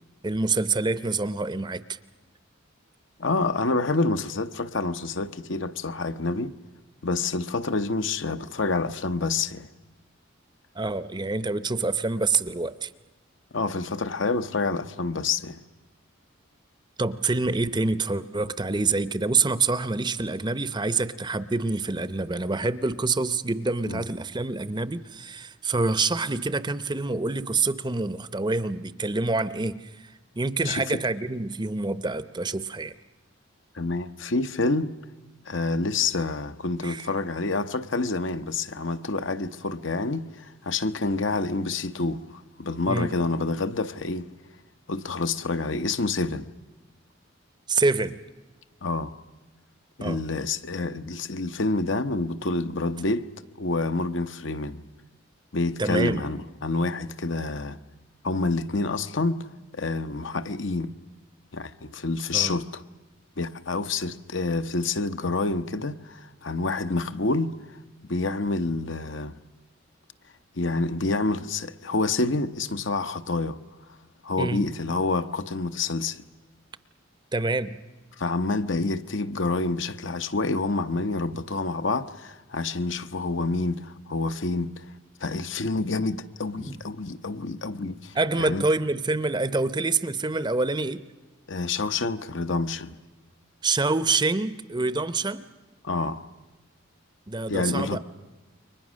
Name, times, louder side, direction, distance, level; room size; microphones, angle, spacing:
voice 1, 0.2-2.0 10.7-12.9 17.0-32.9 36.8-37.1 42.8-43.2 47.7-48.2 50.0-50.2 55.8-56.2 62.3-62.6 74.4-74.7 77.3-77.8 86.6-86.8 88.1-91.0 93.6-95.4 97.3-98.0, right 3 dB, 20° right, 0.7 m, -26 dB
voice 2, 3.2-6.6 7.0-9.7 13.5-15.6 23.9-24.0 30.7-31.0 33.7-35.0 35.5-44.3 44.9-46.5 48.8-49.1 50.0-53.3 53.6-54.8 55.5-57.8 58.2-59.5 59.7-60.9 61.5-62.8 63.4-67.5 68.1-69.4 70.6-73.6 74.2-76.2 78.2-84.9 85.2-88.6 91.5-93.0 95.8-96.3 97.5-98.0, left 3 dB, 65° left, 0.9 m, -28 dB
29.5 x 23.5 x 6.3 m
head